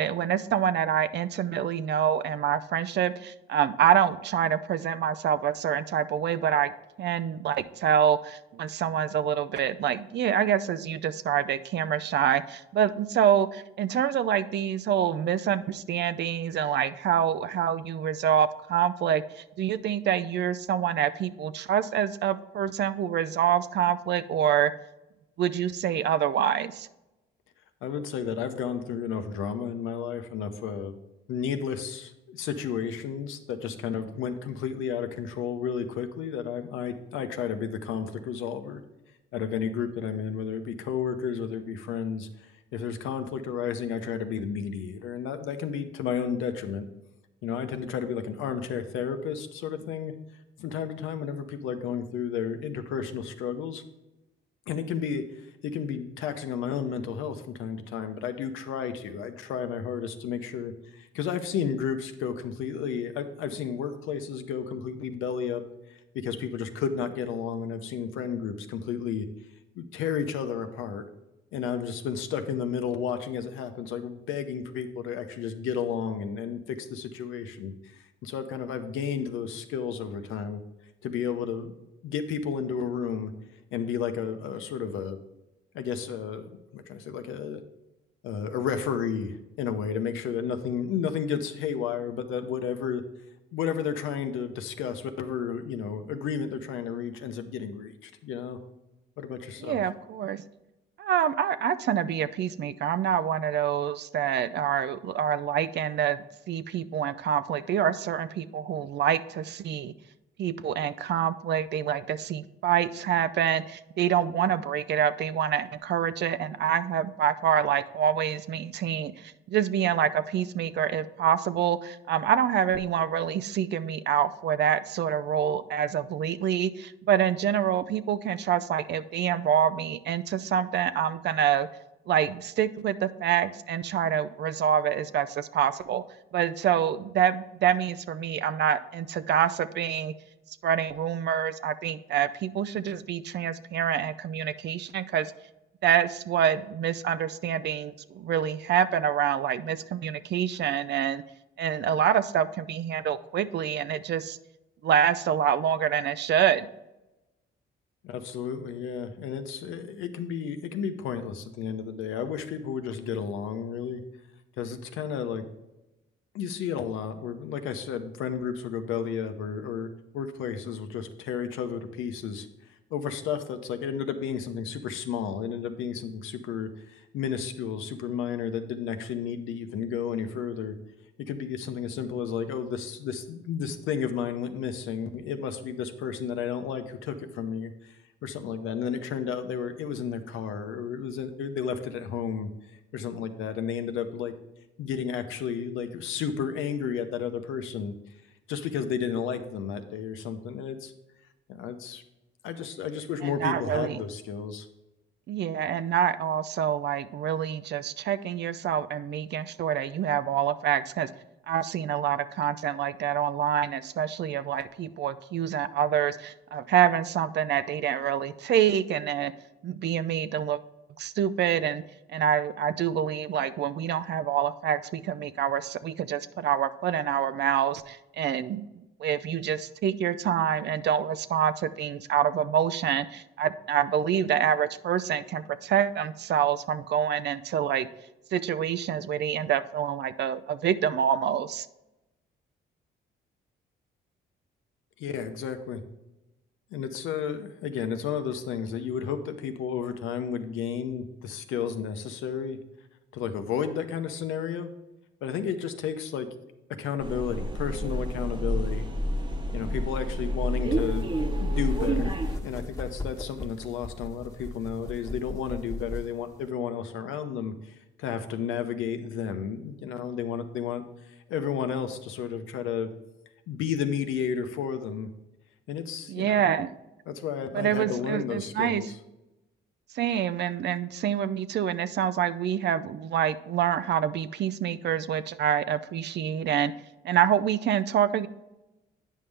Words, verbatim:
When it's someone that I intimately know in my friendship, um, I don't try to present myself a certain type of way, but I can like tell when someone's a little bit like, yeah, I guess as you described it, camera shy. But so in terms of like these whole misunderstandings and like how how you resolve conflict, do you think that you're someone that people trust as a person who resolves conflict, or would you say otherwise? I would say that I've gone through enough drama in my life, enough uh, needless situations that just kind of went completely out of control really quickly that I, I, I try to be the conflict resolver out of any group that I'm in, whether it be coworkers, whether it be friends. If there's conflict arising, I try to be the mediator, and that, that can be to my own detriment. You know, I tend to try to be like an armchair therapist sort of thing from time to time whenever people are going through their interpersonal struggles, and it can be it can be taxing on my own mental health from time to time, but I do try to I try my hardest to make sure, because I've seen groups go completely I, I've seen workplaces go completely belly up because people just could not get along, and I've seen friend groups completely tear each other apart, and I've just been stuck in the middle watching as it happens, like begging for people to actually just get along and, and fix the situation. And so I've kind of I've gained those skills over time to be able to get people into a room and be like a, a sort of a, I guess, uh, what am I trying to say, like a, a a referee in a way, to make sure that nothing nothing gets haywire, but that whatever whatever they're trying to discuss, whatever, you know, agreement they're trying to reach ends up getting reached. You know, what about yourself? Yeah, of course. Um, I, I tend to be a peacemaker. I'm not one of those that are are liking to see people in conflict. There are certain people who like to see people in conflict. They like to see fights happen. They don't want to break it up. They want to encourage it. And I have by far like always maintained just being like a peacemaker if possible. Um, I don't have anyone really seeking me out for that sort of role as of lately. But in general, people can trust like if they involve me into something, I'm gonna like stick with the facts and try to resolve it as best as possible. But so that that means for me, I'm not into gossiping, spreading rumors. I think that people should just be transparent in communication, because that's what misunderstandings really happen around, like miscommunication, and and a lot of stuff can be handled quickly and it just lasts a lot longer than it should. Absolutely, yeah. And it's it, it can be it can be pointless at the end of the day. I wish people would just get along, really, because it's kind of like you see it a lot where, like I said, friend groups will go belly up, or, or workplaces will just tear each other to pieces over stuff that's like, it ended up being something super small. It ended up being something super minuscule, super minor, that didn't actually need to even go any further. It could be something as simple as like, oh, this this this thing of mine went missing. It must be this person that I don't like who took it from me, or something like that. And then it turned out they were it was in their car, or it was in, they left it at home, or something like that. And they ended up like getting actually like super angry at that other person just because they didn't like them that day or something. And it's you know, it's I just I just wish And more not people had really. those skills. Yeah, and not also like really just checking yourself and making sure that you have all the facts. Because I've seen a lot of content like that online, especially of like people accusing others of having something that they didn't really take, and then being made to look stupid. And and I I do believe like when we don't have all the facts, we could make our we could just put our foot in our mouths. And if you just take your time and don't respond to things out of emotion, I, I believe the average person can protect themselves from going into like situations where they end up feeling like a, a victim almost. Yeah, exactly. And it's uh again, it's one of those things that you would hope that people over time would gain the skills necessary to like avoid that kind of scenario. But I think it just takes like accountability, personal accountability. You know, people actually wanting to do better. And I think that's that's something that's lost on a lot of people nowadays. They don't want to do better. They want everyone else around them to have to navigate them. You know, they want they want everyone else to sort of try to be the mediator for them. And it's, you know, Yeah, that's why I, but I it had to was it was learn those it's nice. skills. Same, and and same with me too. And it sounds like we have like learned how to be peacemakers, which I appreciate. And and I hope we can talk again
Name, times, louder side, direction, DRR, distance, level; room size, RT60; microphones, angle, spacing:
voice 1, 0.0-6.7 7.0-24.7 25.4-26.9 99.6-100.4 101.0-109.9 110.4-131.7 132.1-136.0 136.3-140.1 140.6-145.3 145.8-151.2 151.6-154.4 154.8-156.7 203.2-204.0 205.3-211.1 211.5-219.3 219.6-220.6 221.0-221.8 222.1-237.9 238.3-241.7 276.1-276.7 277.5-278.8 279.9-286.7 287.0-288.3, right 9 dB, 60° right, 15 dB, 0.5 m, -26 dB
voice 2, 27.8-31.0 31.3-38.8 39.3-42.3 42.7-46.8 47.4-50.1 50.6-53.8 54.7-65.6 65.9-69.3 69.8-71.0 71.5-80.6 81.0-81.7 82.0-83.3 83.7-85.2 85.7-86.4 86.7-87.6 88.2-93.0 93.5-98.6 99.2-99.8 158.0-164.0 164.6-165.4 166.3-169.9 170.1-172.5 172.9-180.7 181.2-192.5 192.9-194.3 194.8-197.9 198.5-200.9 201.5-202.0 202.4-204.7 245.0-245.8 246.7-252.6 253.1-254.7 255.2-256.3 256.8-258.9 259.5-262.2 262.4-270.8 271.3-272.9 273.5-275.1 275.7-276.4 277.1-279.0, left 7 dB, 90° left, 8 dB, 0.8 m, -32 dB
sound 1, 257.0-262.4, equal, 25° right, 1.0 m, -28 dB
sound 2, 260.6-266.5, left 2 dB, 15° left, 1.4 m, -40 dB
9.2 x 5.5 x 3.3 m, 0.97 s
cardioid pair, 90°, 20 cm